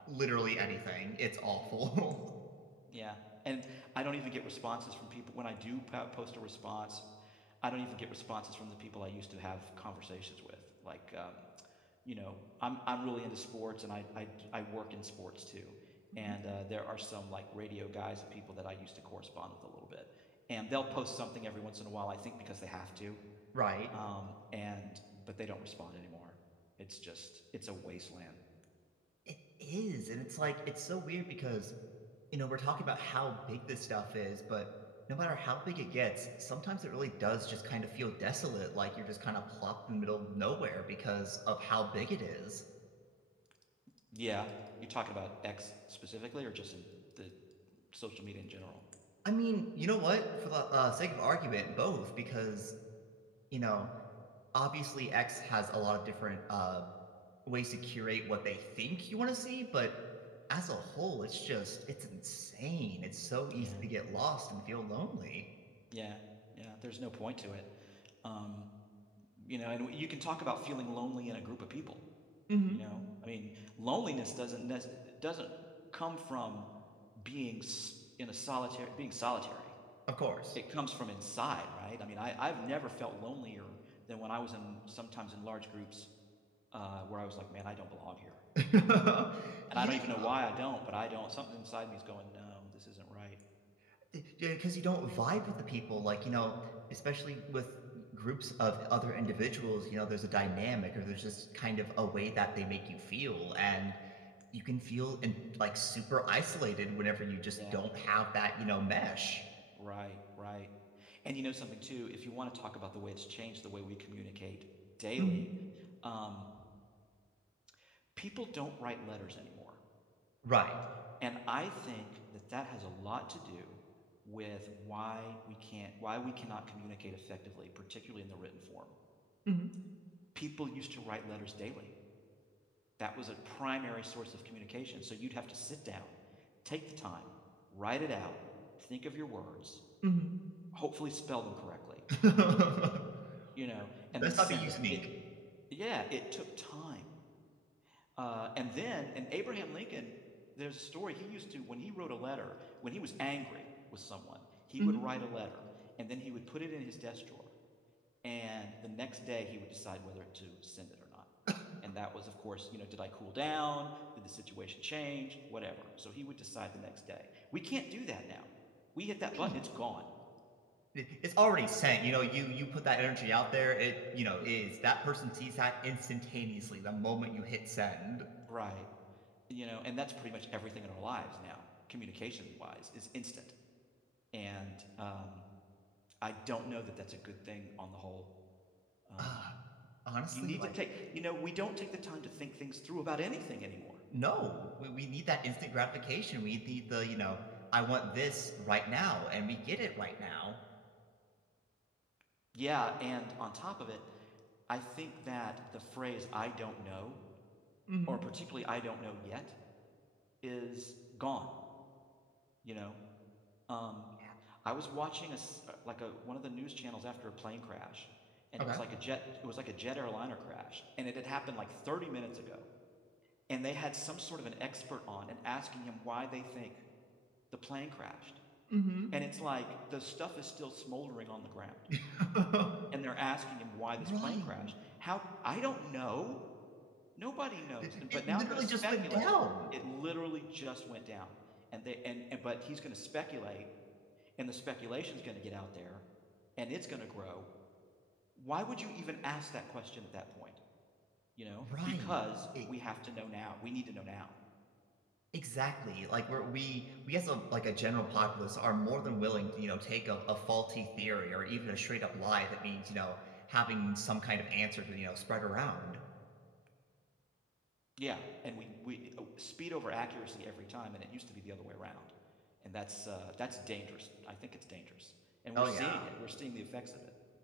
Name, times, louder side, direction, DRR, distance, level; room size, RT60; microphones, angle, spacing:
voice 1, 0.1-2.2 16.2-16.4 23.5-23.9 29.3-31.7 32.3-34.7 35.1-42.6 49.2-52.7 53.5-53.9 54.5-56.9 57.5-59.9 60.5-65.5 72.5-72.8 80.1-80.6 88.6-90.3 94.1-96.5 96.9-97.7 97.9-104.1 104.5-109.4 115.2-115.4 120.4-120.8 129.5-129.7 140.0-140.4 142.1-143.0 143.4-143.5 144.2-145.0 154.8-155.0 161.5-161.6 169.3-169.6 170.9-178.3 189.2-189.5 190.1-190.7 194.1-197.4 197.7-200.6 207.9-208.2 214.2-214.3 218.6-218.8 228.7-229.1 231.9-232.7 234.0-234.7 238.1-239.7 251.6-252.1 252.6-252.7 255.3-266.0 275.5-276.0, right 4 dB, 50° right, 8 dB, 0.4 m, -36 dB
voice 2, 3.4-11.4 12.1-15.7 16.1-20.0 20.5-23.2 23.9-26.3 26.8-27.3 27.6-28.4 44.1-44.5 44.8-46.9 47.2-47.3 47.7-48.8 63.5-63.8 65.9-66.2 66.5-68.7 69.4-71.9 72.7-75.5 75.9-76.7 77.3-79.7 80.5-86.1 86.7-88.4 89.7-93.4 107.6-107.9 109.8-110.7 111.0-114.6 115.0-115.5 116.0-116.5 117.8-119.8 121.2-123.8 124.3-128.9 130.4-131.9 133.0-136.1 136.6-137.3 137.7-138.3 138.8-139.8 140.7-142.0 143.5-145.0 145.7-147.1 147.9-150.1 150.6-153.7 153.9-154.4 154.7-155.6 156.0-157.4 158.2-161.2 161.8-168.4 168.9-170.1 178.5-178.8 179.5-181.6 181.9-183.5 184.3-185.4 186.2-188.2 189.1-189.4 190.3-193.9 202.5-204.3 204.7-207.2 208.1-209.4 210.4-211.5 212.6-213.0 213.7-214.1 214.4-218.1 218.5-222.6 223.5-226.7 227.6-228.3 229.1-231.7 232.9-236.4 237.2-239.3 239.8-241.3 241.7-243.6 244.4-246.0 246.6-247.5 248.4-250.5 251.4-254.3 268.0-272.1 272.6-275.1 275.4-277.0, equal, 5° right, 5 dB, 0.6 m, -44 dB
17.0 x 5.7 x 3.6 m, 2.1 s
head